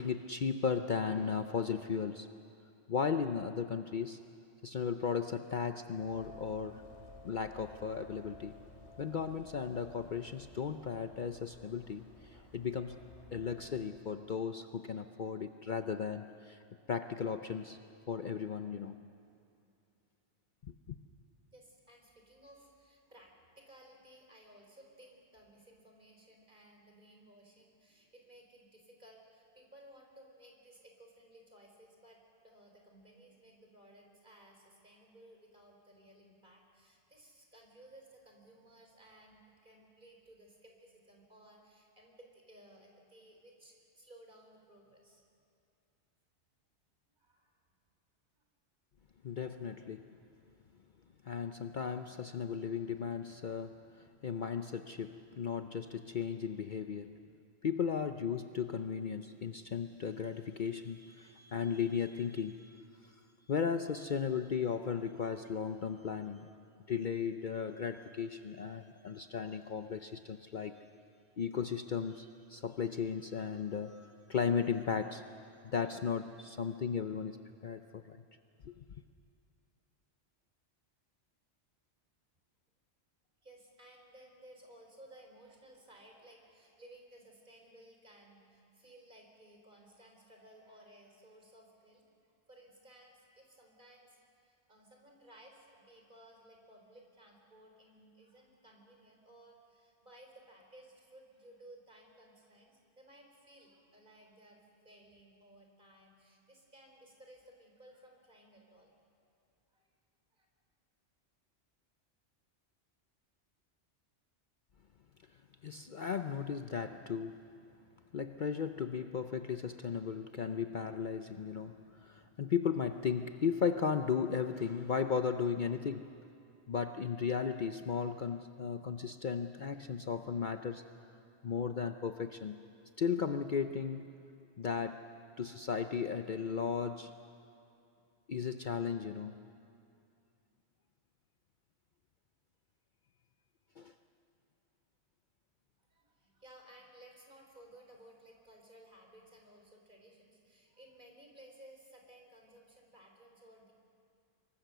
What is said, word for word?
it cheaper than uh, fossil fuels. While in other countries, sustainable products are taxed more or lack of uh, availability. When governments and uh, corporations don't prioritize sustainability, it becomes a luxury for those who can afford it rather than practical options for everyone, you know. Yes, and speaking of practicality, I also think the misinformation and the greenwashing it make it difficult. People want to make these eco-friendly choices, but uh, the companies make the products as sustainable without the real impact. This confuses the consumers and it can lead to the skepticism or empathy, uh, apathy, which slow down the progress. Definitely. And sometimes sustainable living demands uh, a mindset shift, not just a change in behavior. People are used to convenience, instant uh, gratification, and linear thinking, whereas sustainability often requires long term planning, delayed uh, gratification, and understanding complex systems like ecosystems, supply chains, and uh, climate impacts. That's not something everyone is prepared for, right? Yes, and then there's also the emotional side, like living the sustainable can feel like a constant struggle or a source of guilt. For instance, if sometimes uh, someone drives because like public transport in isn't convenient or buys the packaged food due to time constraints, they might feel uh, like they are failing over time. This can discourage the people from trying at all. Yes, I have noticed that too. Like pressure to be perfectly sustainable can be paralyzing, you know. And people might think, if I can't do everything, why bother doing anything? But in reality, small, cons- uh, consistent actions often matters more than perfection. Still communicating that to society at a large is a challenge, you know. Yeah, and let's not forget about like cultural habits and also traditions. In many places, certain consumption patterns or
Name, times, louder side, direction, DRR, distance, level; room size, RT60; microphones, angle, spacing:
voice 1, 0.0-2.3 2.9-4.2 4.6-6.8 7.2-8.5 9.0-13.0 13.3-16.6 16.9-17.8 18.1-19.0 20.6-21.0 49.2-50.1 51.2-57.2 57.6-62.8 63.0-63.2 63.5-66.5 66.9-70.8 71.4-75.2 75.6-77.4 77.6-78.2 78.6-78.7 115.6-117.4 118.1-126.1 126.7-130.8 131.4-132.6 133.0-134.1 134.6-135.1 135.4-137.1 138.3-139.4 143.8-143.9, left 6 dB, 50° left, 8 dB, 0.7 m, -36 dB
sound 1, 6.0-13.9, left 2 dB, 70° left, 3.1 m, -55 dB
voice 2, 21.5-45.2 47.2-47.6 48.3-48.4 83.4-108.9 109.7-109.9 110.3-110.5 145.9-153.7, right 1 dB, 40° right, 1 dB, 3.9 m, -59 dB
25.0 x 23.0 x 6.8 m, 2.6 s
omnidirectional pair, 1.2 m